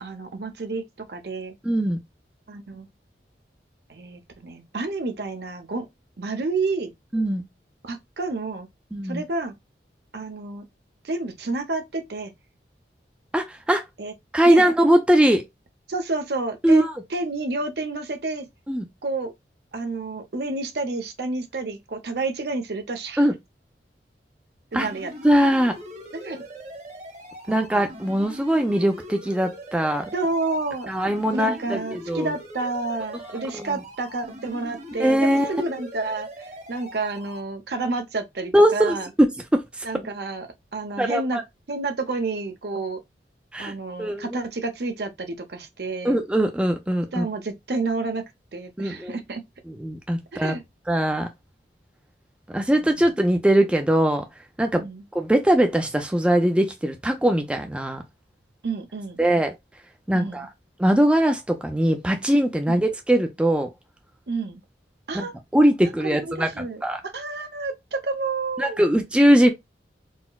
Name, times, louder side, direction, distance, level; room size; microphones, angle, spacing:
voice 1, 0.0-1.6 2.5-2.9 3.9-5.9 6.2-6.9 7.8-8.7 9.0-9.6 10.1-10.7 11.0-12.3 14.0-14.1 14.5-14.7 15.9-18.5 19.0-19.3 19.7-23.3 24.7-25.1 26.1-26.4 27.5-27.9 30.1-39.1 39.8-41.4 41.7-43.0 43.6-46.2 47.1-48.2 48.5-49.4 50.3-50.6 52.8-53.0 54.7-55.0 58.6-59.2 60.1-60.5 62.7-62.8 64.3-64.6 65.1-65.3 65.8-68.8, right 3 dB, 65° right, 0.7 m, -30 dB
voice 2, 1.6-2.0 7.1-7.4 8.9-9.2 13.3-13.8 14.3-15.4 16.6-16.9 18.7-18.8 23.2-23.3 24.7-24.9 25.2-25.8 27.5-30.1 30.9-32.3 33.5-33.8 35.0-35.5 38.5-39.9 41.0-41.4 43.5-43.7 44.0-44.4 46.0-47.3 48.8-49.2 49.7-50.5 50.9-51.3 52.5-54.2 54.6-54.8 55.1-58.0 59.2-59.5 60.1-60.5 60.8-63.7 65.1-65.3 65.5-67.0 68.6-69.5, right 1 dB, 5° right, 0.4 m, -21 dB
sound 1, 24.7-37.4, equal, 40° right, 1.0 m, -41 dB
4.0 x 2.0 x 2.2 m
head